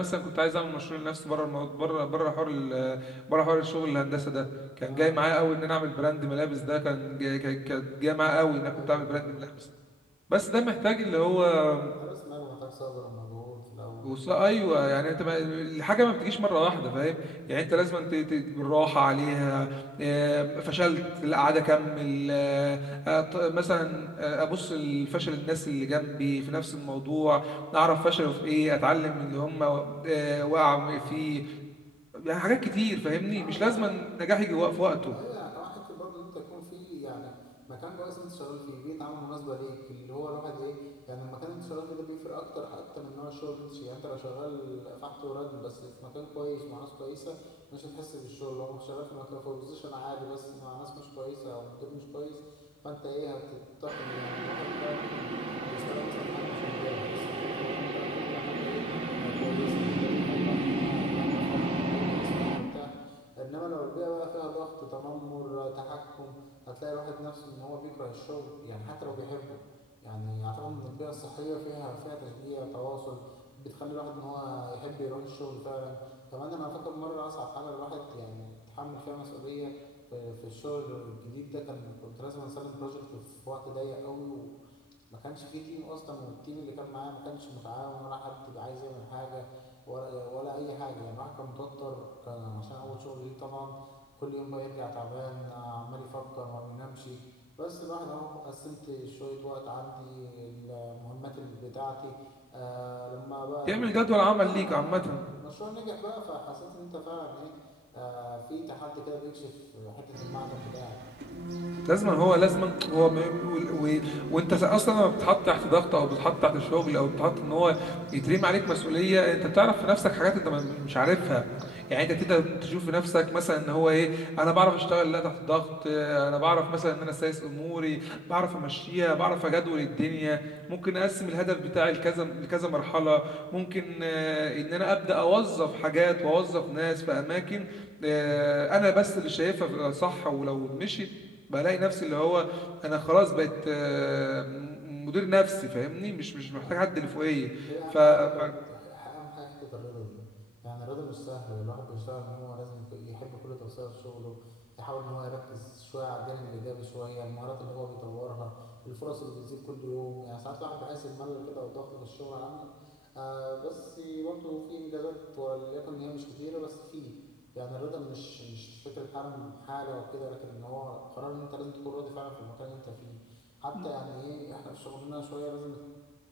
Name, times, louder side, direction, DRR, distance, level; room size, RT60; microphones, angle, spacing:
voice 1, 0.0-4.5 4.8-9.5 10.3-11.9 14.0-17.2 17.5-31.4 32.1-35.2 103.7-105.2 111.9-121.4 121.7-130.4 130.7-141.1 141.5-147.7 147.9-148.5 173.7-173.8, equal, ahead, 2 dB, 2.1 m, -27 dB
voice 2, 4.9-5.3 8.7-9.4 12.0-14.2 17.5-17.7 30.3-30.5 31.0-31.3 33.3-33.9 35.1-37.4 37.7-69.6 70.0-79.8 80.1-84.5 85.1-105.1 105.4-107.6 107.9-111.0 138.3-138.5 146.4-146.8 147.7-150.2 150.6-167.2 167.5-175.9, equal, 25° left, 0 dB, 2.8 m, -40 dB
sound 1, 53.9-62.6, right 1 dB, 25° right, 2.1 m, -32 dB
sound 2, 110.1-122.5, right 2 dB, 50° right, 2.0 m, -39 dB
29.0 x 21.0 x 6.8 m, 1.4 s
head